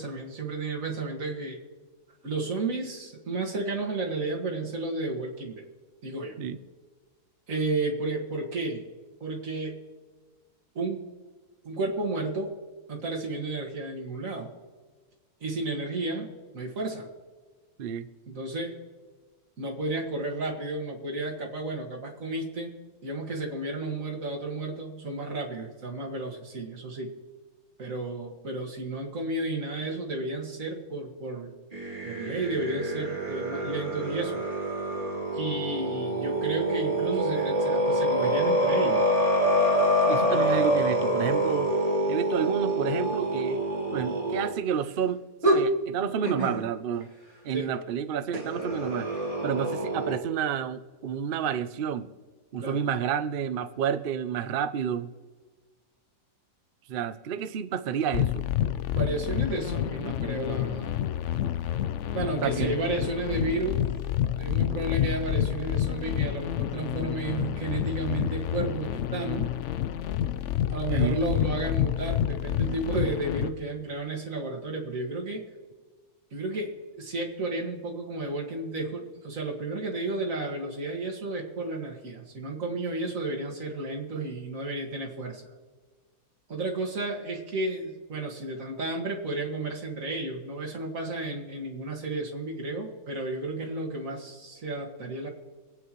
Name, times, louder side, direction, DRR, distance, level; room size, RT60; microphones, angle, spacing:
voice 1, 0.0-1.6 2.2-5.7 6.0-6.4 7.5-8.8 9.2-9.8 10.7-11.0 11.6-12.6 12.9-14.5 15.4-17.1 18.3-18.7 19.6-22.7 23.0-27.1 27.8-31.5 32.0-34.4 35.3-39.0 40.3-40.5 47.5-47.7 52.6-52.8 58.9-61.0 62.1-63.9 64.4-69.5 70.7-75.4 76.3-85.4 86.5-95.3, right 2 dB, 50° right, 0 dB, 2.3 m, -32 dB
sound 1, 31.7-44.5 45.4-45.6 46.2-46.6 48.3-50.2, right 1 dB, 30° right, 2.8 m, -26 dB
voice 2, 40.1-41.7 42.1-47.1 47.4-52.1 52.5-55.1 56.9-58.5 62.4-62.7 70.9-71.2, right 8 dB, 80° right, 11 dB, 0.4 m, -30 dB
sound 2, 58.1-73.5, left 11 dB, 70° left, 0.7 m, -29 dB
25.0 x 9.2 x 3.1 m, 1.4 s
omnidirectional pair, 1.7 m